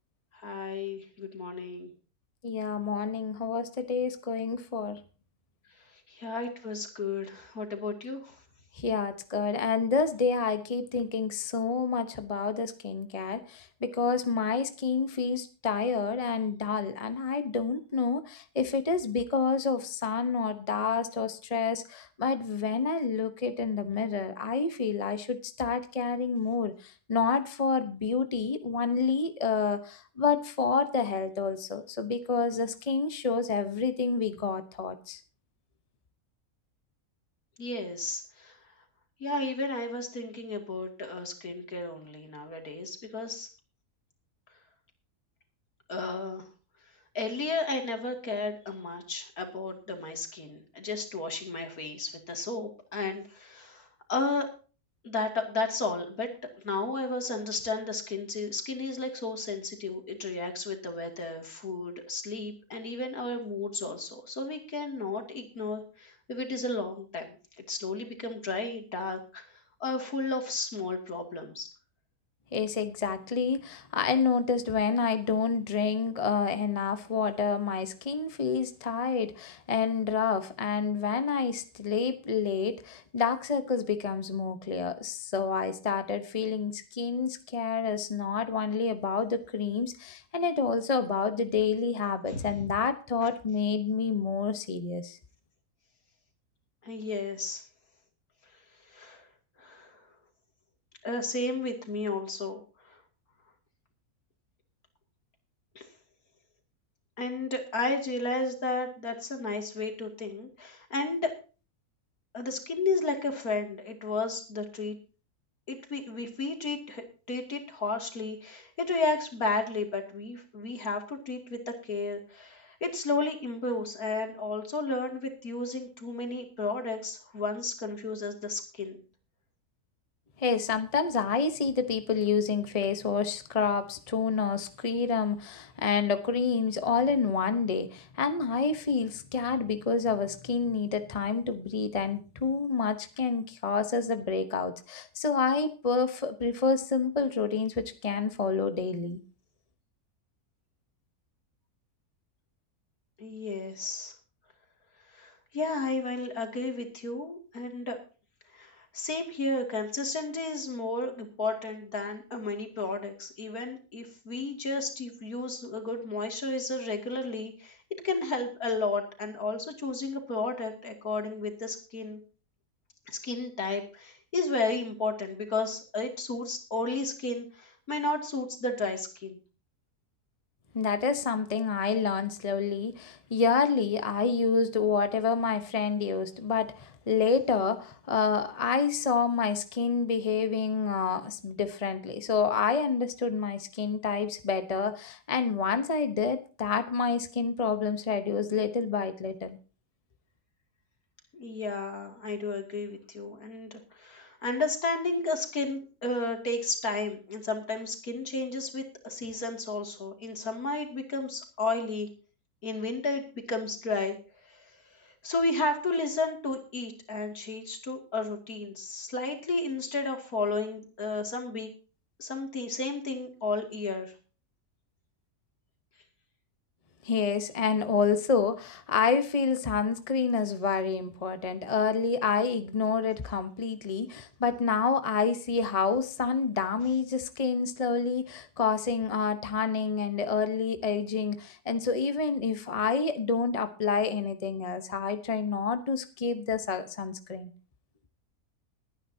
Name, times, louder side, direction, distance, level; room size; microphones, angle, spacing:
voice 1, 0.3-1.9 6.1-8.4 37.6-38.6 39.2-43.5 45.9-46.4 47.1-54.5 55.0-56.3 56.6-67.4 67.7-69.4 69.8-71.7 92.3-92.7 93.2-93.3 96.8-97.6 98.9-99.3 99.6-100.0 101.0-102.6 102.9-103.0 105.7-105.9 107.2-111.3 112.3-115.0 115.7-129.0 153.2-154.1 155.1-158.0 158.5-167.8 168.0-172.2 173.1-179.4 201.3-212.1 212.6-214.2 214.4-214.7 215.0-221.7 222.2-224.1, left 3 dB, 75° left, 3.0 m, -33 dB
voice 2, 2.4-5.0 8.7-35.2 72.5-95.2 130.4-149.2 180.7-199.6 227.0-247.5, left 5 dB, 30° left, 0.9 m, -28 dB
21.5 x 9.9 x 2.8 m
omnidirectional pair, 1.6 m